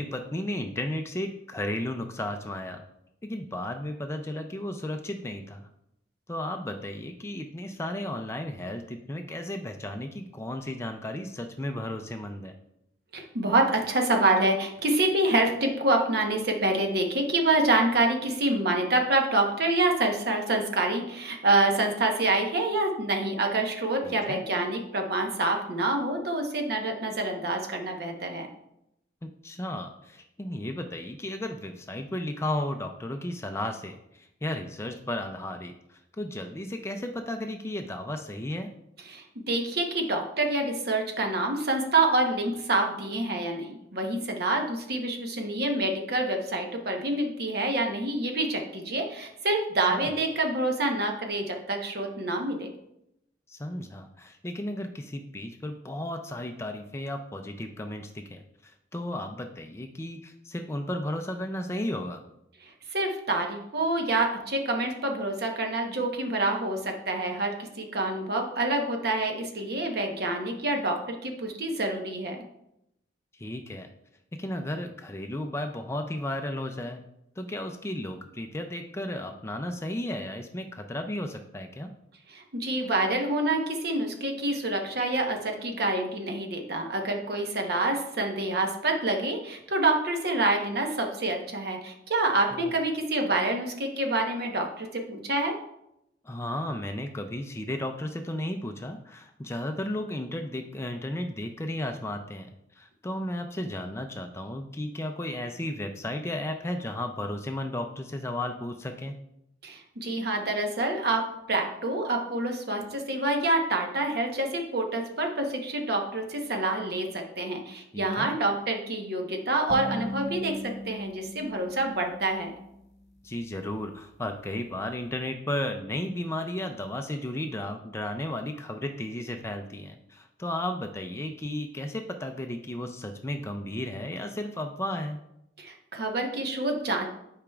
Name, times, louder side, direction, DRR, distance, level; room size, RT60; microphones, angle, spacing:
voice 1, 0.0-2.8 3.2-5.7 6.3-12.5 24.0-24.4 29.2-38.7 49.9-50.1 53.5-62.2 73.3-73.9 74.4-77.0 77.4-81.9 92.5-92.7 96.2-109.2 117.9-118.3 123.2-135.2, left 1 dB, 15° left, 5 dB, 0.4 m, -34 dB
voice 2, 13.1-28.5 39.1-52.7 62.6-72.4 82.3-95.5 109.6-122.5 135.6-137.1, right 2 dB, 55° right, 3 dB, 1.0 m, -27 dB
sound 1, 119.7-123.2, left 1 dB, 35° left, 1.7 m, -39 dB
10.0 x 4.9 x 2.4 m, 0.82 s
head